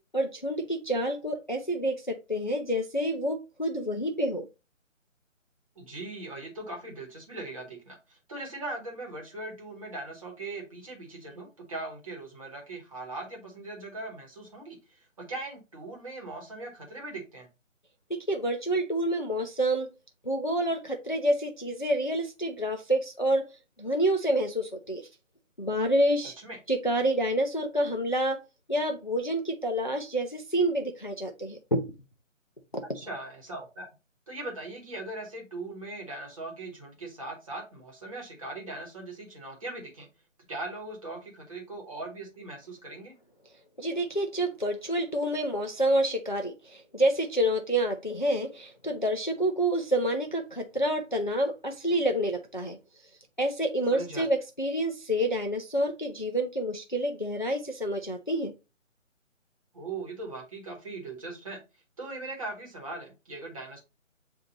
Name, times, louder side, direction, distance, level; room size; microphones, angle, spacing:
voice 1, 0.1-4.5 18.1-19.9 20.2-23.5 23.8-25.1 25.6-26.3 26.7-28.4 28.7-31.9 32.7-32.8 43.8-52.8 53.4-58.5, right 1 dB, 40° left, 0.4 m, -28 dB
voice 2, 5.8-17.5 26.4-26.6 32.9-33.9 34.3-40.1 40.5-43.1 53.9-54.3 59.7-61.6 62.0-63.8, right 2 dB, 25° right, 1.2 m, -40 dB
7.5 x 2.6 x 2.7 m
figure-of-eight pair, 150°, 39 cm